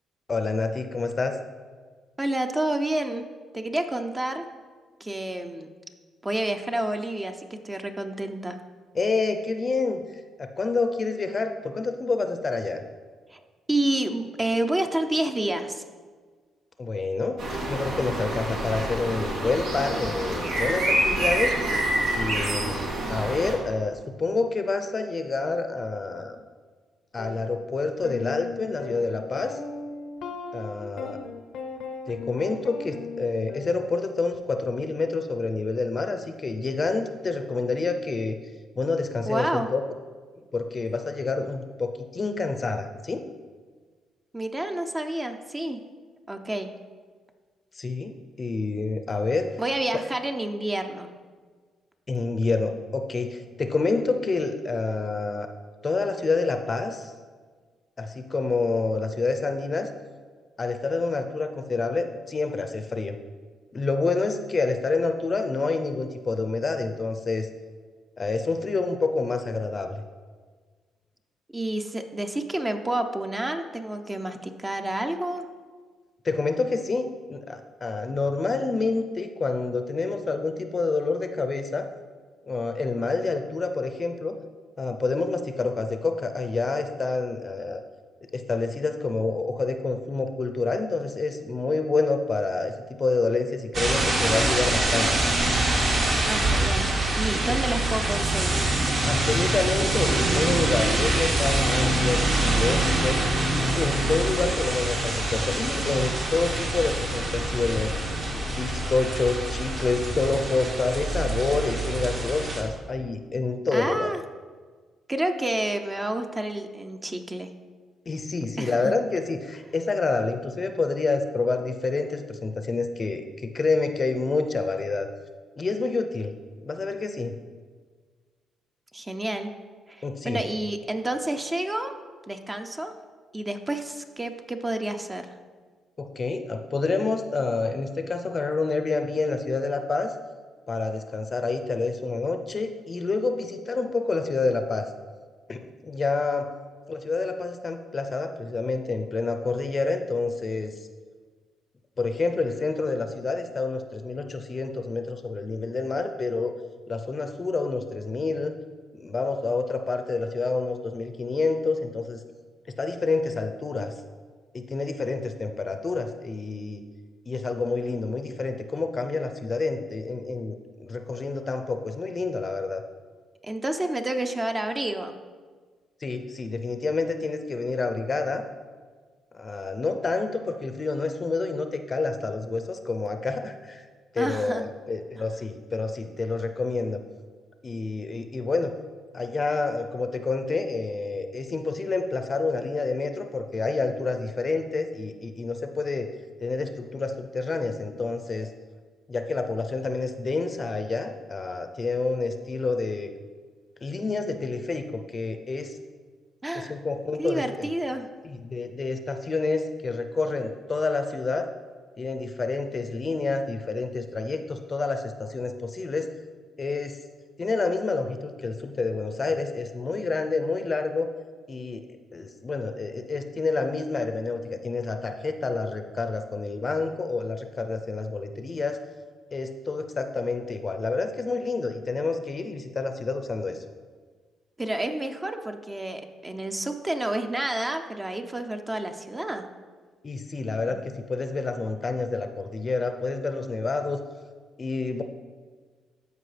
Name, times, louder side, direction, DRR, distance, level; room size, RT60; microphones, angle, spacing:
voice 1, 0.3-1.4 8.9-10.0 10.4-12.8 16.8-17.4 17.6-21.5 22.1-22.8 23.1-26.4 27.1-29.6 30.5-31.2 32.1-38.4 38.8-39.8 40.3-43.3 47.7-49.6 52.1-55.5 55.8-57.1 58.0-59.9 60.6-63.2 63.7-67.5 68.2-70.0 76.2-81.9 82.5-84.4 84.8-87.8 88.3-95.2 97.4-97.6 99.0-103.4 103.7-107.9 108.6-114.1 118.1-125.1 125.6-127.3 130.0-130.4 136.0-140.1 140.7-144.9 145.5-146.5 146.9-150.7 152.0-156.5 156.9-158.5 158.9-162.2 162.7-163.9 164.5-166.8 167.3-172.8 176.0-178.5 179.3-183.9 184.1-187.0 187.6-188.7 189.1-196.1 196.4-198.5 199.1-203.1 203.8-205.8 206.6-207.7 208.2-211.5 212.0-216.1 216.6-217.0 217.4-221.1 221.5-221.8 222.1-228.8 229.3-233.6 240.0-244.0 244.6-245.0, left 3 dB, 35° left, 7 dB, 0.6 m, -28 dB
voice 2, 2.2-3.3 3.5-4.5 5.0-5.7 6.2-8.6 13.3-13.4 13.7-15.8 39.3-39.7 44.3-45.8 46.3-46.7 49.6-51.1 71.5-75.5 96.3-96.9 97.2-98.6 113.7-114.2 115.1-117.5 118.6-118.9 128.9-129.5 129.9-132.0 132.3-132.9 133.3-135.3 173.4-175.2 184.2-184.7 206.4-206.8 207.2-208.1 234.6-239.5 240.7-240.8, right 1 dB, 20° right, 6 dB, 0.6 m, -29 dB
sound 1, 17.4-23.5, right 1 dB, 85° right, 2.1 m, -27 dB
sound 2, 27.2-27.4 28.0-34.4, left 5 dB, 75° left, 0.7 m, -37 dB
sound 3, 93.7-112.6, right 1 dB, 55° right, 1.7 m, -25 dB
13.5 x 4.6 x 3.3 m, 1.5 s
cardioid pair, 90°, 0 cm